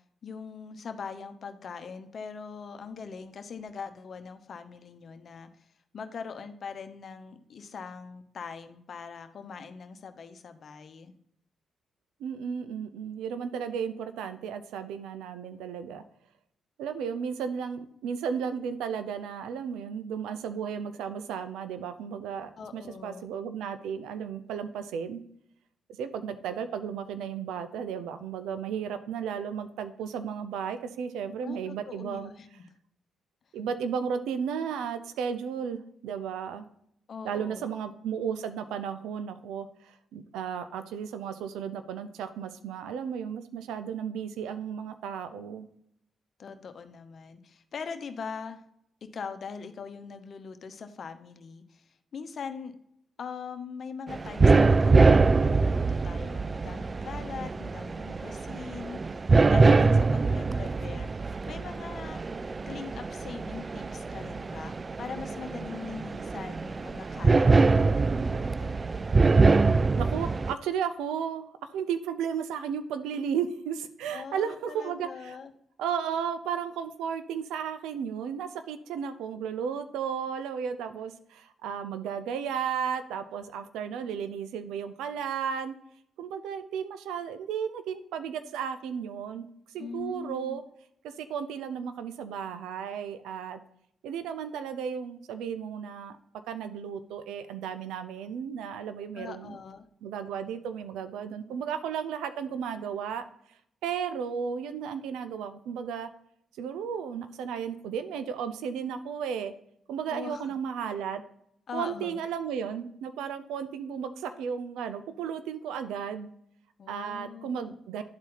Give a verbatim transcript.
yung sabayang pagkain. Pero ang galing kasi nagagawa ng family niyo na magkaroon pa rin ng isang time para kumain ng sabay-sabay. Mm, mm. Yun naman talaga importante at sabi nga namin talaga, alam mo yun, minsan lang minsan lang din talaga na alam mo yun, dumaan sa buhay ang magsama-sama, 'di ba? Kumbaga as much as Oo, possible, wag nating alam mo palampasin. Kasi 'pag nagtagal, 'pag lumaki na yung bata, 'di ba? Kumbaga mahirap na lalo magtagpo sa mga bahay kasi siyempre oo, may iba't totoo ibang 'yan. iba't ibang routine na at schedule, 'di ba? Lalo na sa Oo, mga umuusad na panahon, naku, ah, actually sa mga susunod na panahon tiyak mas ma alam mo yun, mas masyado ng busy ang mga tao. totoo naman. Pero 'di ba, ikaw dahil ikaw yung nagluluto sa family, minsan, um, may mga times talaga na nagluluto tayo ng madaming kalat, madaming hugasin, dahil din sa pagpe-prepare. May mga clean up saving tips ka rin ba para mas madaling linisan yung mga kalat ninyo? Naku, actually ako ako hindi problema sa'kin yung paglilinis. Alam Oh, mo kumbaga talaga? oo, parang comforting sa akin yun. Nasa kitchen ako magluluto, alam mo yun, tapos, ah, maggagaya, tapos after nun lilinisin mo yung kalan. Kumbaga hindi masyado hindi naging pabigat sa akin yun. Hmm, Siguro kasi konti lang naman kami sa bahay at hindi naman talaga yung sabihin mo na pagka nagluto, eh, ang dami namin na alam mo yun, merong oo. magagawa dito, may magagawa dun. Kumbaga ako lang lahat ang gumagawa. Pero yun nga ang ginagawa ko, kumbaga siguro nakasanayan ko din, medyo O B S E din ako, eh. Kumbaga ayoko ng mahalat, Oo. konting alam mo yun, na parang konting bumagsak yung ano, pupulutin ko agad at kung Oh. magga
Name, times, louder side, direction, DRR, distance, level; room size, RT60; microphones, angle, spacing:
voice 1, 0.2-5.7 5.9-11.1 22.6-23.3 31.4-32.5 37.1-37.7 46.4-48.6 49.1-52.7 53.2-59.0 59.5-62.2 62.7-68.7 74.1-75.5 89.8-90.6 99.1-99.8 110.1-110.5 111.7-112.2 116.8-117.8, left 5 dB, 60° left, 9 dB, 0.9 m, -41 dB
voice 2, 12.2-16.0 16.8-25.2 26.0-32.3 33.5-36.7 37.2-45.7 70.0-75.4 75.8-85.7 86.2-90.6 91.0-93.6 94.0-96.2 96.5-99.6 100.0-103.2 103.8-106.1 106.6-109.5 109.9-111.2 111.7-116.3 116.9-118.0, right 7 dB, 85° right, 11 dB, 0.6 m, -34 dB
sound 1, 54.1-70.5, right 3 dB, 35° right, 0.3 m, -24 dB
10.5 x 4.2 x 3.9 m, 0.72 s
supercardioid pair, 55°, 0 cm